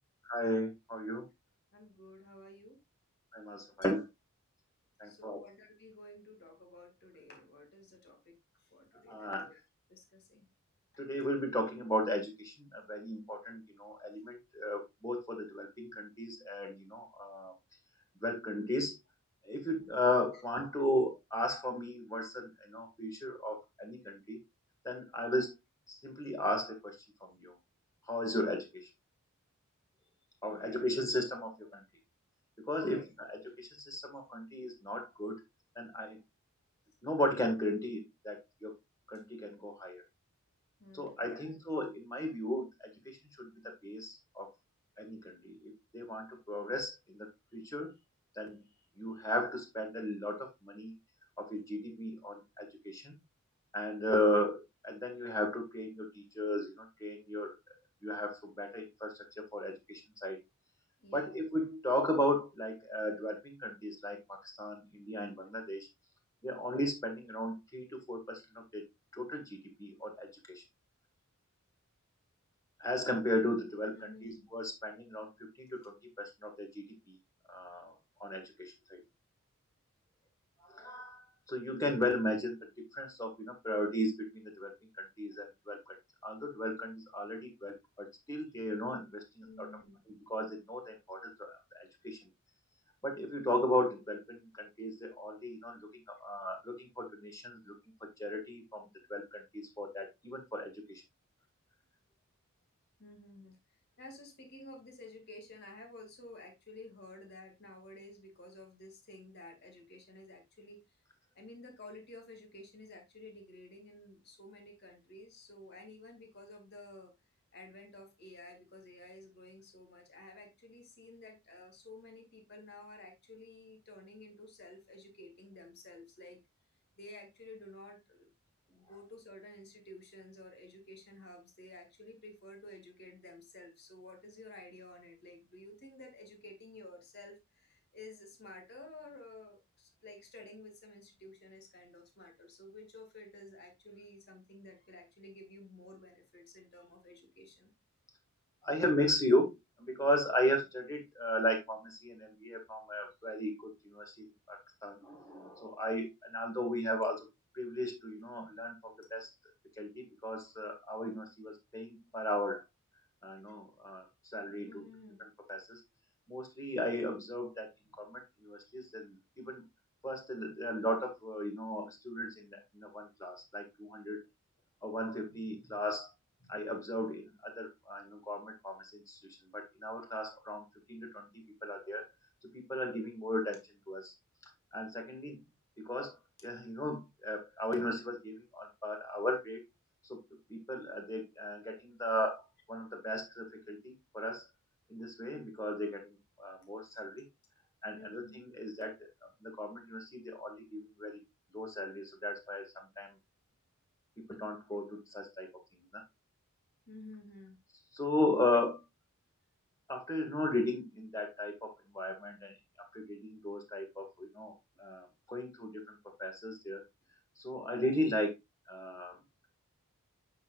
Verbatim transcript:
Hi, how are you? I'm good. How are you? I'm also fine. Thanks So, for what asking. are we going to talk about today? What is the topic for today that Uh, we are discussing? Today we'll be talking about education, a very important, you know, element uh, both for the developing countries and you know uh, developed countries. If you uh, want to ask for me what's the you know future of any country, then I will simply ask a question from you: How is your education or education system of your country? Because if the education system of country is not good, then I nobody can guarantee that your country can go higher. So I Hmm. think so. In my view, education should be the base of any country. If they want to progress in the future, then you have to spend a lot of money of your G D P on education, and uh, and then you have to train your teachers. You know, train your. You have some better infrastructure for education side. But Yeah. if we talk about like uh, developing countries like Pakistan, India, and Bangladesh, they are only spending around three to four percent of their total G D P on education, as compared to the developed countries Hmm. who are spending around fifteen to twenty percent of their G D P uh, on education side. So you can well imagine the difference of you know priorities between the developing countries and developed countries. Although developed countries already developed, but still they are you know investing a lot of Hmm. money because they know the importance of the education. But if you talk about developing countries, they're only you know looking uh, looking for donations, looking for charity from the developed countries for that, even for education. Mm-hmm. Yeah, so speaking of this education, I have also actually heard that nowadays, because of this thing, that education is actually, I mean, the quality of education is actually degrading in so many countries. So, and even because of the advent of A I, because A I is growing so much, I have actually seen that uh, so many people now are actually turning into self educating themselves. Like, they actually do not go to certain institutions or education hubs. They actually prefer to educate themselves. So what is your idea on it? Like, do you think that educating yourself is smarter, or uh, s- like studying with some institution is kind of smarter? So which of it is actually something that will actually give you more benefits in term of education? I have mixed view because I have studied uh, like pharmacy and M B A from a very good university in Pakistan. So I and although we have also privileged to you know learn from the best faculty because uh, our university was paying per hour uh, you know uh, salary to Mm-hmm. different professors. Mostly, I observed that in government universities, then even first there are a lot of uh, you know students in the, in the one class, like two hundred or one hundred fifty class. I observed in other uh, you know government pharmacy institutions, but in our class around fifteen to twenty people are there. So people are giving more attention to us. And secondly, because uh, you know uh, our university was giving on per hour rate, so people uh, they uh, getting the one of the best faculty for us in this way because they're getting uh, more salary. And another thing Mm-hmm. is that uh, the government university they're only giving very low salary, so that's why sometimes people don't go to such type of things. Na? Mm-hmm. So uh, after you know reading in that type of environment and after reading those type of you know uh, going through different professors there, so I really like. Um,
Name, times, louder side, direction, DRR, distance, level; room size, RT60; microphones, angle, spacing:
voice 1, 0.2-1.2 3.3-4.0 5.0-5.4 9.1-9.5 11.0-17.5 18.2-19.0 19.4-24.4 24.8-25.5 25.9-27.5 28.1-28.9 30.4-31.8 32.7-35.4 35.8-36.2 37.0-38.7 39.1-40.0 40.9-44.5 45.0-47.3 47.5-47.9 48.4-48.6 49.0-50.9 51.4-53.1 53.7-57.5 58.0-60.4 61.1-65.9 66.4-68.9 69.1-70.6 72.8-75.3 75.6-77.2 77.5-77.9 78.2-79.0 80.6-82.6 82.9-86.0 86.2-89.7 90.1-92.2 93.0-97.7 98.2-101.0 148.6-157.3 157.5-159.3 159.8-162.6 163.2-164.9 165.2-165.8 166.3-167.7 168.0-169.6 170.0-174.2 174.8-176.1 176.5-179.2 179.5-181.3 181.6-182.1 182.5-183.6 183.9-184.1 184.7-185.4 185.8-186.1 186.4-189.6 190.1-190.2 190.5-194.5 194.9-197.2 197.8-198.9 199.4-201.2 201.5-203.1 204.2-205.5 205.9-206.0 207.9-208.8 209.9-212.5 212.9-216.8 217.4-218.3 218.7-219.1, left 1 dB, 15° left, 3 dB, 2.0 m, -36 dB
voice 2, 1.7-2.8 5.0-8.3 8.6-9.6 9.9-10.5 19.7-19.9 30.5-30.9 32.8-33.1 40.8-41.6 53.9-54.5 61.0-61.4 73.9-74.3 89.4-90.0 103.0-103.6 104.0-110.8 111.4-117.1 117.5-126.4 127.0-128.3 128.7-147.7 164.6-165.2 168.7-168.8 175.3-175.5 176.4-176.6 197.9-198.4 206.9-207.6, left 2 dB, 50° left, 3 dB, 2.4 m, -53 dB
9.0 x 6.7 x 2.4 m, 0.20 s
head